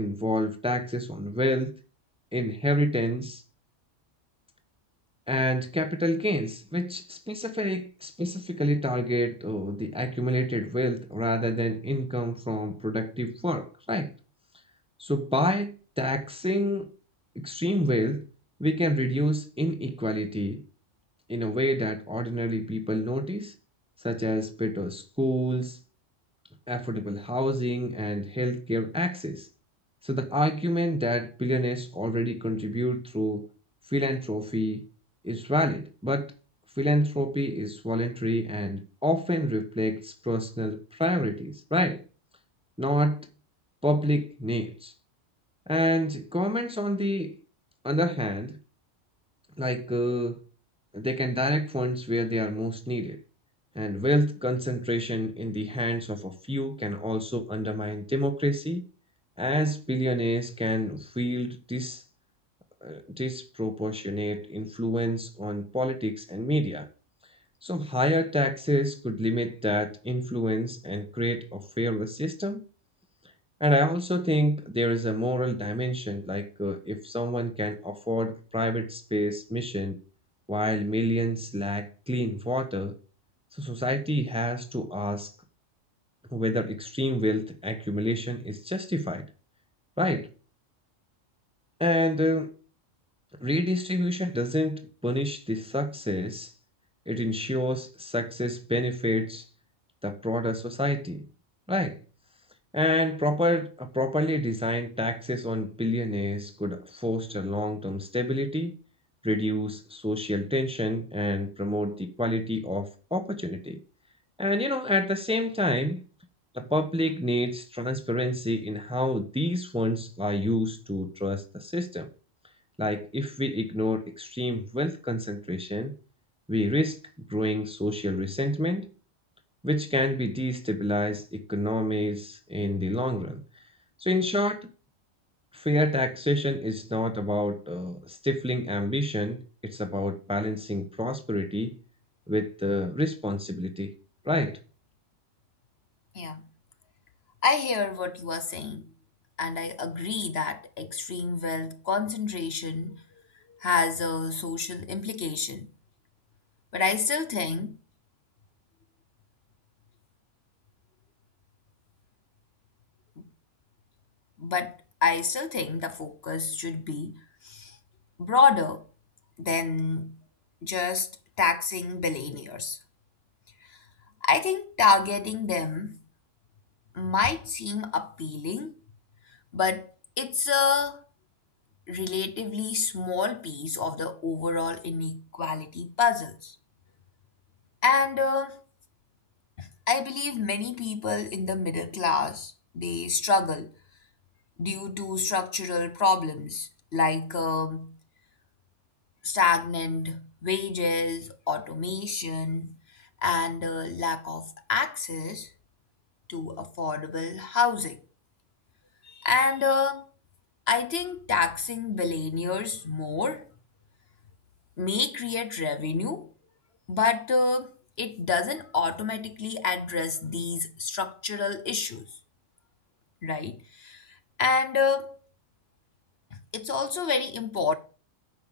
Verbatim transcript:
involve taxes on wealth, inheritance, and capital gains, which specific, specifically target uh, the accumulated wealth rather than income from productive work, right? So, by taxing extreme wealth, we can reduce inequality in a way that ordinary people notice, such as better schools, affordable housing, and healthcare access. So, the argument that billionaires already contribute through philanthropy is valid, but philanthropy is voluntary and often reflects personal priorities, right? Not public needs. And governments, on the other hand, like uh, they can direct funds where they are most needed. And wealth concentration in the hands of a few can also undermine democracy, as billionaires can wield dis, uh, disproportionate influence on politics and media. So, higher taxes could limit that influence and create a fairer system. And I also think there is a moral dimension, like uh, if someone can afford private space mission while millions lack clean water, so society has to ask whether extreme wealth accumulation is justified, right? And uh, redistribution doesn't punish the success, it ensures success benefits the broader society, right? And proper, uh, properly designed taxes on billionaires could foster long term stability, reduce social tension, and promote the quality of opportunity. And you know, at the same time, the public needs transparency in how these funds are used to trust the system. Like, if we ignore extreme wealth concentration, we risk growing social resentment, which can be destabilize economies in the long run. So, in short, fair taxation is not about uh, stifling ambition, it's about balancing prosperity with uh, responsibility, right? Yeah. I hear what you are saying, and I agree that extreme wealth concentration has a social implication. But I still think but I still think the focus should be broader than just taxing billionaires. I think targeting them might seem appealing, but it's a relatively small piece of the overall inequality puzzles. And uh, I believe many people in the middle class they struggle due to structural problems like um, stagnant wages, automation, and uh, lack of access to affordable housing. And uh, I think taxing billionaires more may create revenue, but uh, it doesn't automatically address these structural issues, right? And uh, it's also very important.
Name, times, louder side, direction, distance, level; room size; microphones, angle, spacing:
voice 1, 0.0-1.8 2.3-3.4 5.3-14.1 15.0-15.7 16.0-16.9 17.3-18.2 18.6-20.6 21.3-23.5 24.0-25.8 26.7-29.5 30.0-33.5 33.9-34.8 35.2-36.3 36.8-42.0 42.8-43.3 43.8-44.9 45.7-47.4 47.8-48.6 49.6-50.4 50.9-53.2 53.7-58.8 59.4-62.0 62.8-66.9 67.6-72.6 73.6-80.0 80.5-82.9 83.5-85.3 86.3-89.3 90.0-90.3 91.8-92.5 93.4-96.5 97.1-99.4 100.0-101.3 101.7-102.0 102.7-108.8 109.2-113.8 114.4-116.0 116.5-122.1 122.8-125.9 126.5-127.0 127.3-128.9 129.6-133.4 134.0-134.7 135.5-141.8 142.3-143.9 144.2-144.6, equal, 5° right, 1.0 m, -28 dB
voice 2, 147.4-148.8 149.4-153.0 153.6-155.7 156.7-157.8 164.4-164.8 165.0-167.1 167.4-167.8 168.2-168.8 169.4-170.2 170.6-171.1 171.4-172.8 174.2-176.0 176.9-178.7 179.5-179.9 180.2-181.0 181.9-186.5 187.8-188.6 189.6-193.7 194.6-197.9 199.2-202.8 203.2-205.5 206.3-208.0 209.0-210.1 210.7-213.5 214.8-216.3 216.9-217.7 218.0-222.0 223.2-224.1 224.4-225.2 226.5-227.8, left 5 dB, 60° left, 1.0 m, -27 dB
9.3 x 5.7 x 7.2 m
omnidirectional pair, 1.3 m